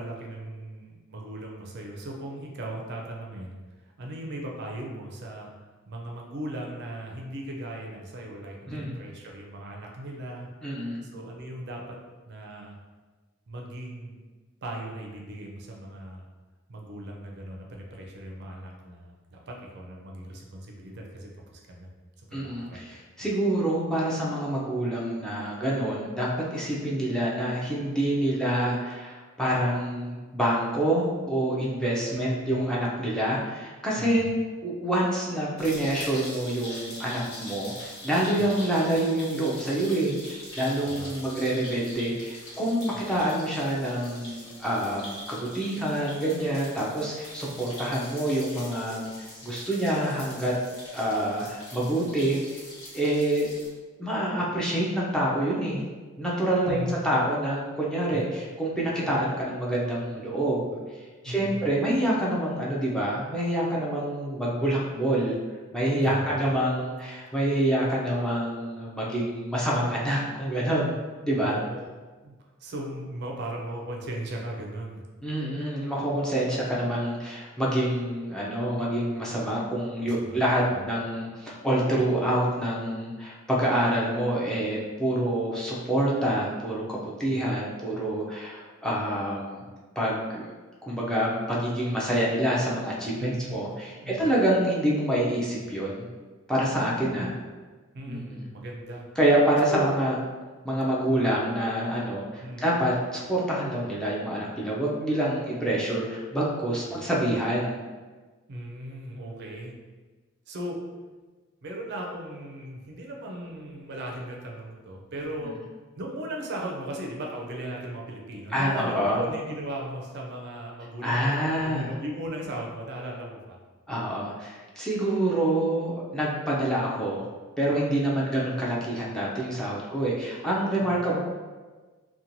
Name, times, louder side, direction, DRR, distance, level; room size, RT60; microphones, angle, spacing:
voice 1, 0.0-3.6 4.0-5.5 5.9-10.5 11.0-12.0 12.3-12.8 13.5-14.2 14.6-16.3 16.7-21.9 22.3-22.8 23.2-23.3 32.1-32.6 34.0-34.3 38.4-38.5 40.8-41.1 42.9-43.0 56.6-56.9 58.1-58.3 61.2-61.7 66.0-66.5 67.3-67.4 71.4-71.8 72.2-75.0 80.0-80.4 80.7-80.9 87.3-87.5 93.2-93.6 94.0-94.3 97.0-97.3 97.9-99.1 99.7-99.9 101.1-101.2 102.4-102.7 106.9-107.0 108.5-109.7 110.5-110.9 111.6-115.7 116.0-121.3 121.6-123.6 130.8-131.1, right 1 dB, 55° right, 0 dB, 0.4 m, -37 dB
voice 2, 10.6-11.0 22.3-34.3 34.6-49.1 49.4-50.5 50.9-52.6 52.9-53.5 54.0-55.9 56.2-60.7 61.2-65.4 65.7-70.9 71.2-71.6 75.2-89.6 90.0-90.5 90.8-96.1 96.5-97.3 98.1-98.5 99.1-100.2 100.6-107.8 115.4-115.6 118.5-119.2 121.0-121.9 123.9-124.5 124.8-127.2 127.6-131.2, right 1 dB, 5° left, -6 dB, 0.4 m, -27 dB
sound 1, 35.6-53.7, left 1 dB, 80° left, 1.1 m, -43 dB
2.9 x 2.1 x 2.6 m, 1.3 s
head